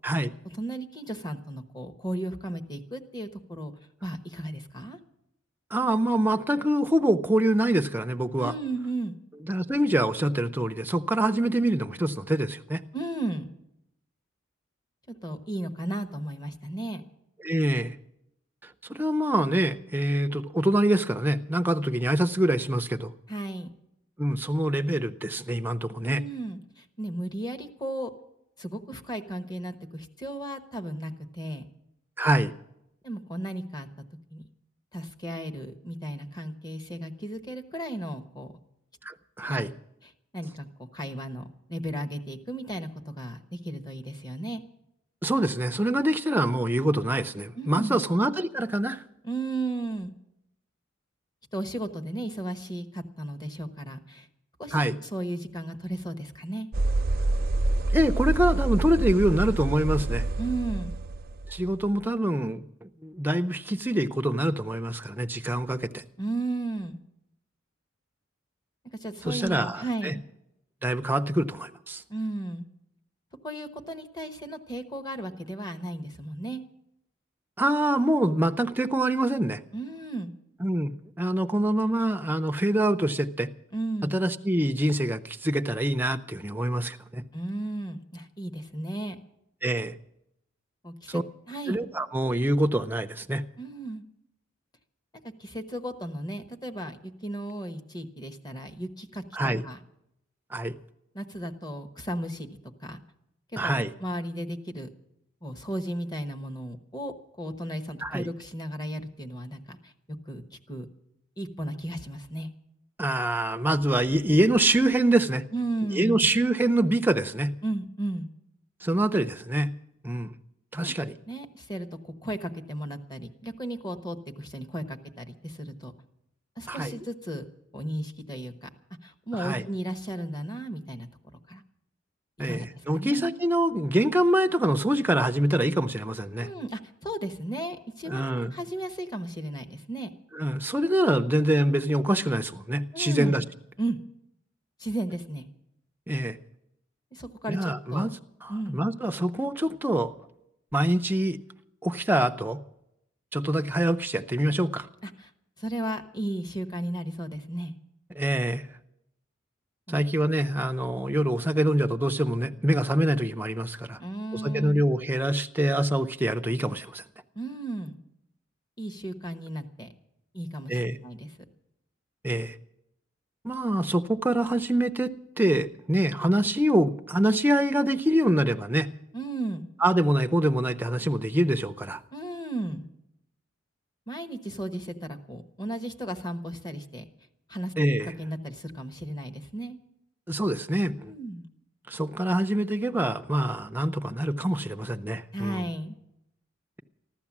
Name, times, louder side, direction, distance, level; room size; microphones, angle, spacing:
voice 1, 0.4-3.7 4.0-5.0 8.4-9.2 12.9-13.5 15.1-17.0 23.3-23.7 26.0-28.1 28.6-31.7 33.0-33.9 34.3-34.4 34.9-38.5 39.5-39.6 40.0-44.6 47.5-48.0 49.2-50.1 51.5-54.3 54.6-56.7 60.4-60.9 66.2-67.0 69.0-70.2 72.1-72.7 73.4-76.6 79.7-80.3 83.7-84.2 87.3-89.2 90.8-91.8 93.6-94.0 95.4-99.2 99.6-99.8 101.1-102.5 102.8-103.0 103.5-104.9 105.4-110.9 111.4-112.5 115.5-116.3 117.6-118.3 120.8-120.9 121.3-125.9 126.6-127.4 127.7-128.7 129.0-131.1 131.5-131.6 132.4-133.4 136.4-140.1 142.9-143.4 143.8-144.0 144.8-145.5 147.1-148.1 148.5-148.8 155.0-155.3 155.6-157.8 159.9-160.0 164.0-164.8 167.3-168.0 168.8-169.9 170.3-171.4 179.1-179.7 182.1-182.8 184.1-187.0 187.5-187.7 188.0-189.8 191.0-191.5 195.3-196.0, right 1 dB, 20° left, 1.1 m, -35 dB
voice 2, 5.7-8.5 9.5-12.8 17.4-17.9 18.9-23.1 24.2-26.2 32.2-32.5 39.0-39.7 45.2-49.0 54.7-55.0 57.9-60.2 61.5-66.0 69.3-70.1 70.8-72.0 77.6-79.6 80.6-83.5 84.0-87.2 89.6-89.9 91.1-91.2 91.7-93.4 99.3-99.7 100.5-100.7 103.6-103.9 108.0-108.3 113.0-115.4 115.9-117.5 118.8-119.7 120.0-120.3 120.7-121.1 126.7-126.9 129.4-129.6 132.4-136.5 138.1-138.5 140.3-143.4 146.1-146.4 147.5-148.1 148.4-150.1 150.7-151.4 151.8-152.6 153.3-154.9 158.2-158.6 159.9-164.0 164.3-167.0 170.7-171.0 172.2-172.5 173.4-175.1 175.4-178.9 179.8-182.0 187.8-188.1 190.3-191.1 191.9-195.6, right 1 dB, 10° right, 0.6 m, -25 dB
sound 1, 56.7-62.0, right 2 dB, 50° right, 0.5 m, -27 dB
15.0 x 12.0 x 7.3 m
head